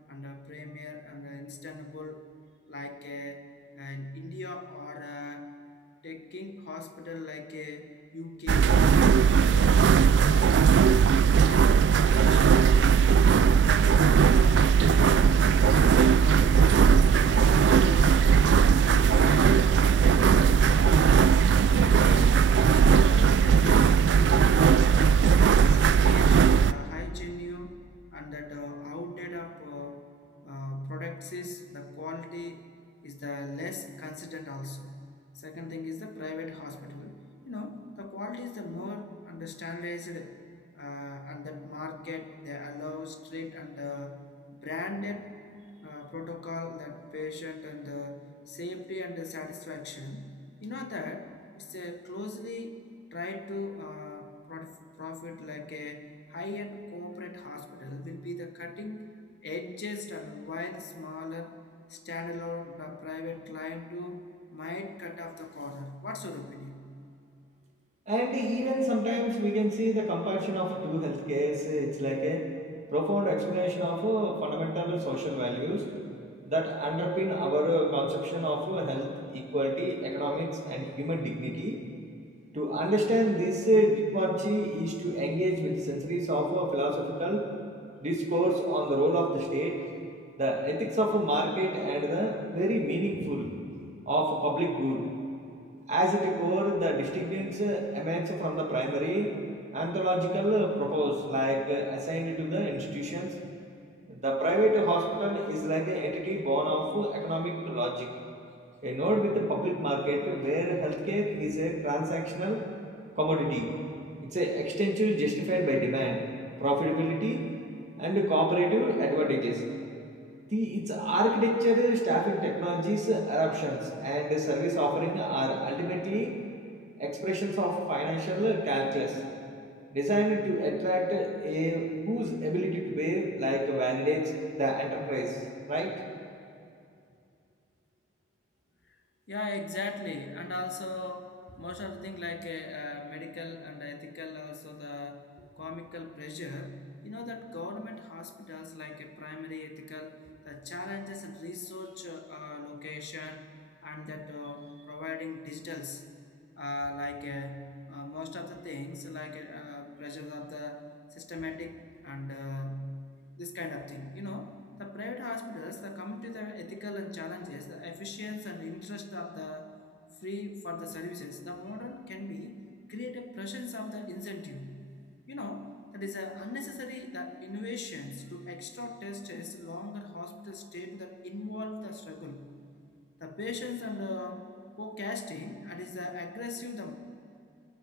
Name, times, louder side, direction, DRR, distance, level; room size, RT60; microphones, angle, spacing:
voice 1, 0.1-2.2 2.7-3.4 3.7-5.5 6.0-11.1 11.4-11.8 12.0-15.4 15.7-16.9 17.2-22.3 22.7-24.6 24.9-27.8 28.1-30.0 30.4-32.6 33.0-34.9 35.3-37.2 37.4-40.4 40.7-44.2 44.5-45.3 45.8-50.3 50.6-52.8 53.1-59.0 59.4-61.6 61.9-64.3 64.5-66.9 139.3-145.3 145.6-150.2 150.4-153.5 153.8-156.0 156.6-163.0 163.4-164.5 164.8-169.7 170.2-174.9 175.3-175.7 175.9-182.5 183.2-184.5 184.8-187.0, left 3 dB, 65° left, 6 dB, 1.0 m, -39 dB
sound 1, 8.5-26.7, right 6 dB, 70° right, 0.3 m, -19 dB
voice 2, 68.1-72.4 72.9-75.9 76.5-81.8 82.5-87.5 88.0-89.9 90.4-93.5 94.1-95.0 95.9-99.4 99.7-103.3 104.1-108.1 108.8-112.6 113.2-113.7 114.2-116.2 116.6-117.4 118.0-119.6 120.5-126.3 127.0-129.2 129.9-134.2 134.5-135.4 135.7-135.9, right 1 dB, 40° right, 1 dB, 1.7 m, -28 dB
23.5 x 9.0 x 4.6 m, 2.5 s
head